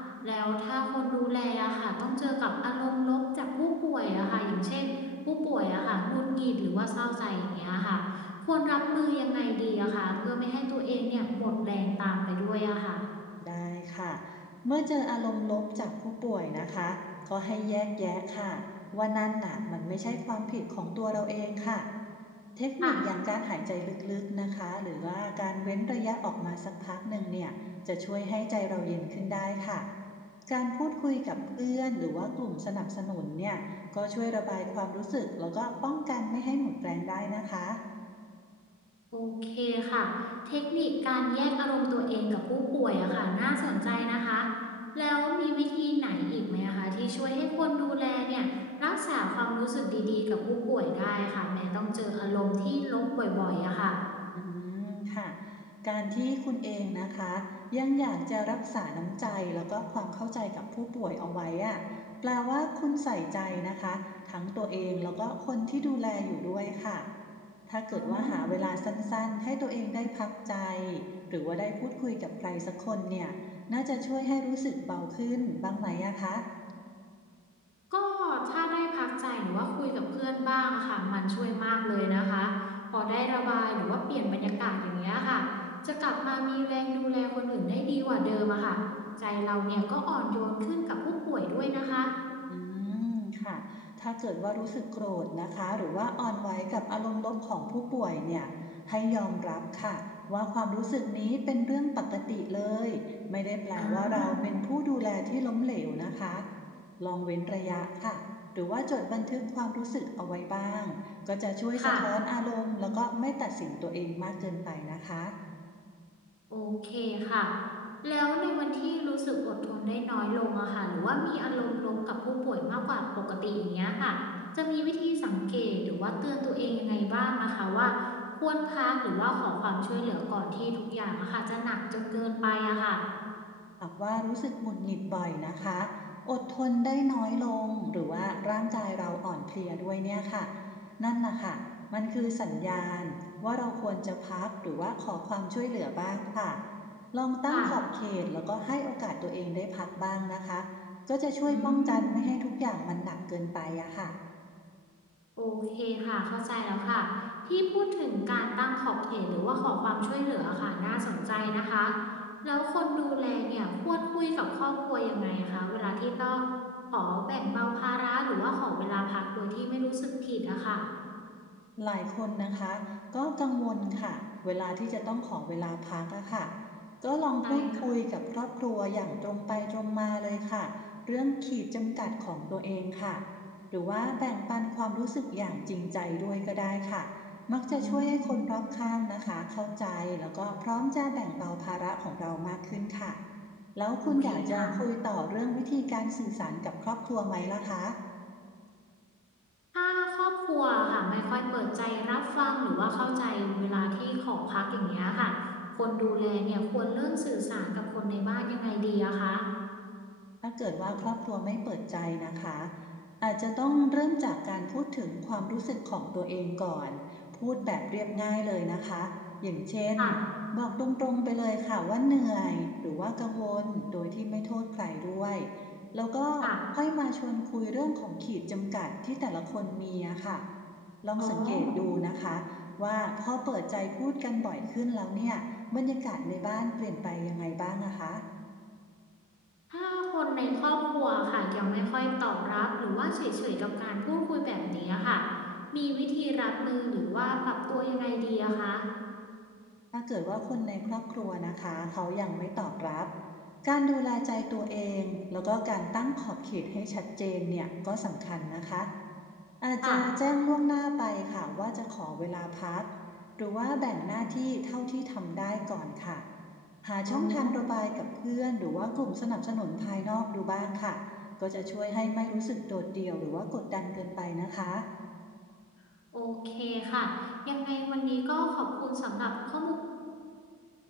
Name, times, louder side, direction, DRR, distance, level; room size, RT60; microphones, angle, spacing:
voice 1, 0.2-13.0 22.8-23.0 31.3-31.4 39.1-44.5 44.9-54.0 67.9-68.5 77.9-85.5 85.8-88.8 89.2-92.1 103.8-104.4 111.8-112.0 116.5-117.5 118.0-124.2 124.5-128.1 128.4-133.1 147.5-147.7 151.4-152.2 155.4-161.9 162.4-166.4 166.9-170.9 177.4-177.7 187.7-188.3 194.0-194.7 199.7-205.3 205.8-209.5 220.0-220.2 226.4-226.6 231.2-231.8 239.7-245.2 245.7-248.9 259.8-260.0 267.1-267.5 276.1-279.7, left 1 dB, 60° left, 1 dB, 1.4 m, -30 dB
voice 2, 13.4-17.0 17.3-18.6 18.9-21.9 22.6-27.5 27.9-29.9 30.5-33.6 33.9-37.8 54.3-57.4 57.7-61.8 62.2-67.0 67.7-71.0 71.3-73.4 73.7-76.5 92.5-100.0 100.3-103.0 103.3-106.4 107.0-108.2 108.6-115.4 133.8-135.9 136.3-140.5 141.0-141.6 141.9-146.6 147.1-150.7 151.1-154.2 171.8-176.5 177.0-183.2 183.7-187.1 187.5-193.2 193.8-198.0 210.4-212.9 213.2-219.1 219.4-220.2 220.5-225.5 225.9-226.5 226.8-230.4 231.0-235.5 235.7-238.2 249.9-253.1 253.6-258.9 259.6-262.9 263.4-266.2 266.8-271.0 271.4-274.9, left 2 dB, 20° left, 4 dB, 0.6 m, -33 dB
9.2 x 6.2 x 8.3 m, 2.2 s
head